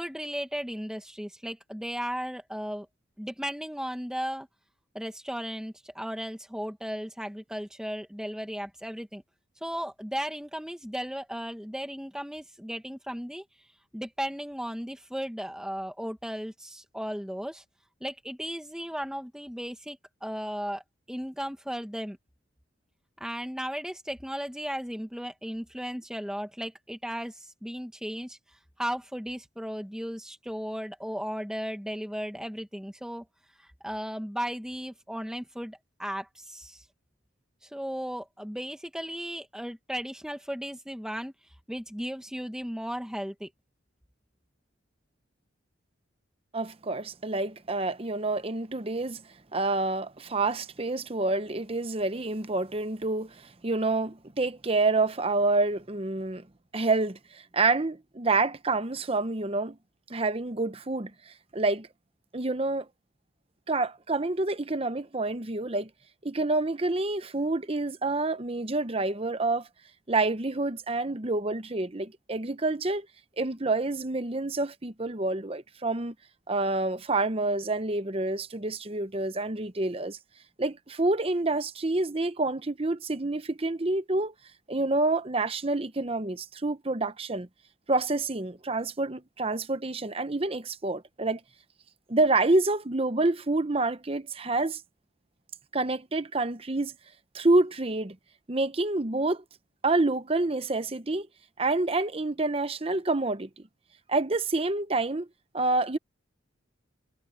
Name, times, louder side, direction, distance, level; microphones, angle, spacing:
voice 1, 0.0-2.9 3.2-4.5 4.9-9.2 9.6-13.4 13.9-17.6 18.0-22.2 23.2-28.4 28.8-33.3 33.6-36.8 37.6-41.3 41.7-43.5, equal, 5° right, 1.7 m, -35 dB
voice 2, 46.5-49.2 49.5-56.5 56.7-59.8 60.1-61.9 62.3-62.9 63.7-65.9 66.2-69.7 70.1-73.1 73.4-76.1 76.5-80.2 80.6-84.3 84.7-87.5 87.9-91.4 92.1-94.8 95.7-96.9 97.3-98.2 98.5-99.4 99.8-101.3 101.6-103.5 104.1-105.3 105.5-106.0, right 2 dB, 30° right, 0.9 m, -28 dB
head